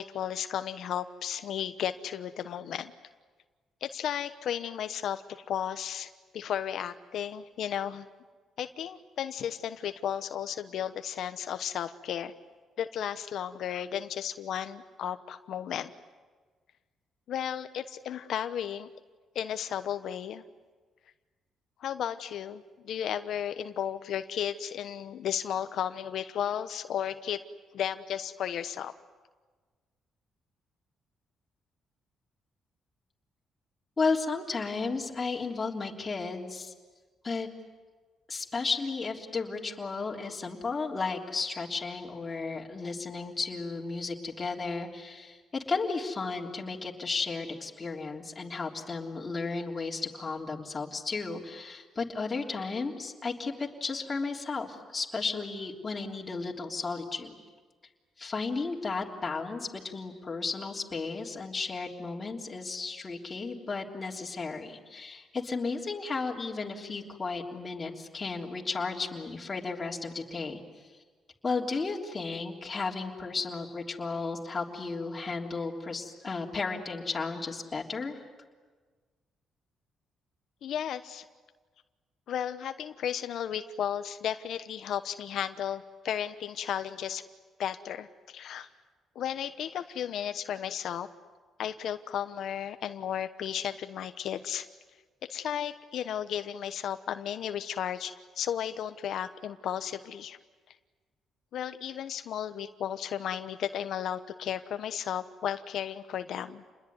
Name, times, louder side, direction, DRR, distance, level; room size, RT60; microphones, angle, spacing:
voice 1, 0.0-2.9 3.8-8.1 8.6-12.3 12.8-15.9 17.3-18.9 19.3-20.4 21.8-27.4 27.7-28.9 80.6-81.2 82.3-87.2 87.6-88.7 89.1-91.1 91.6-94.7 95.3-100.4 101.5-106.6, left 9 dB, 70° left, 10 dB, 1.1 m, -34 dB
voice 2, 34.0-36.7 37.2-37.5 38.3-57.4 58.2-70.6 71.4-78.2, left 4 dB, 30° left, -1 dB, 3.4 m, -34 dB
29.0 x 21.5 x 9.6 m, 1.4 s
cardioid pair, 90°, 0 cm